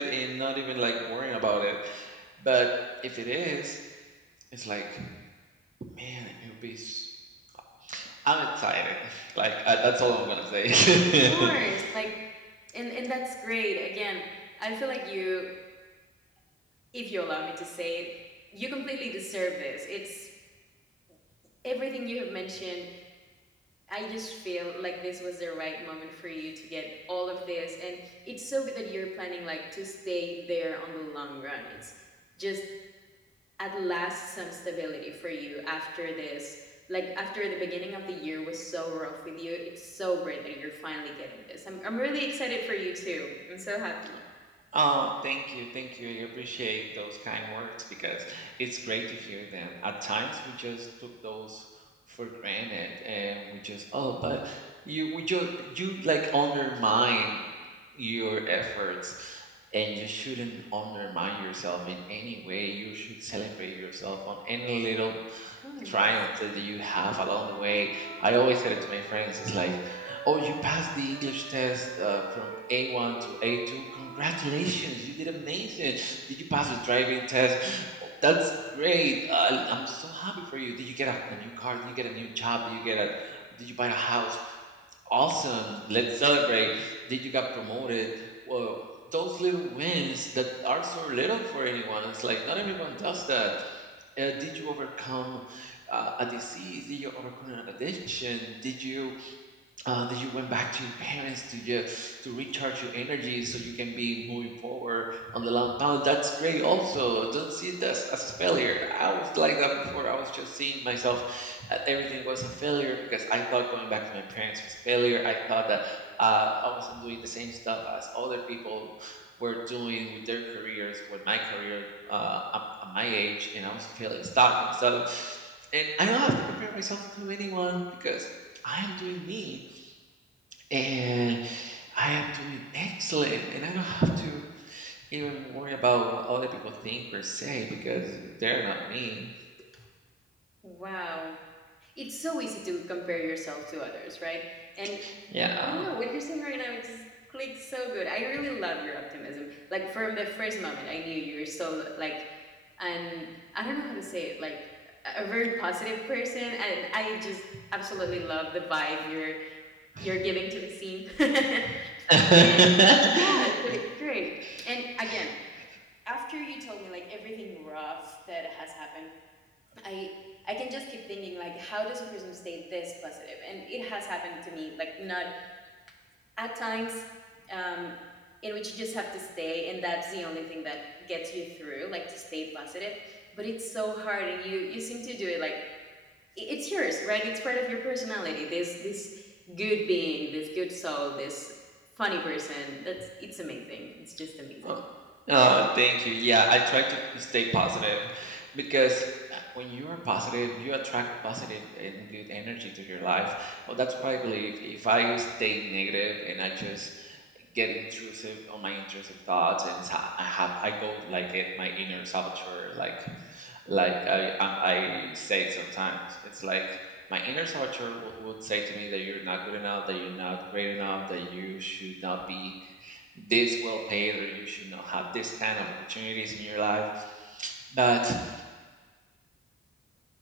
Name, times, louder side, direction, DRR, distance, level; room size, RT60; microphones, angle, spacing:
voice 1, 0.0-2.7 3.0-3.8 4.5-5.1 6.0-7.1 7.8-11.8 44.7-47.7 48.0-51.6 52.1-57.4 57.9-59.5 59.7-65.6 65.8-84.6 85.1-88.8 89.1-93.9 94.2-99.3 99.8-122.4 122.8-128.3 128.6-129.9 130.7-139.3 145.0-145.9 159.9-160.2 162.1-163.8 164.4-164.7 165.0-165.3 194.6-194.8 195.3-207.2 207.5-216.0 216.3-216.8 217.1-222.5 222.8-228.4, right 3 dB, 40° right, 3 dB, 1.0 m, -29 dB
voice 2, 11.3-12.1 12.7-14.3 14.6-15.5 16.9-18.1 18.5-20.3 21.6-22.9 23.9-31.9 32.4-32.6 33.6-36.5 36.9-44.2 65.6-66.0 139.7-139.8 140.6-141.4 142.0-145.0 145.6-147.0 147.3-152.2 152.8-153.3 153.5-154.6 155.0-157.4 157.7-159.6 160.0-161.9 162.4-162.7 163.1-164.3 164.6-165.4 166.1-169.1 169.8-170.1 170.4-175.3 176.4-177.0 177.5-177.9 178.4-180.8 181.1-185.6 186.4-191.5 192.0-194.5, equal, ahead, -3 dB, 1.7 m, -34 dB
Wind instrument woodwind instrument, 67.2-70.8 71.1-75.0, right 6 dB, 85° right, 0.7 m, -43 dB
9.9 x 6.3 x 2.9 m, 1.4 s
cardioid pair, 60°, 20 cm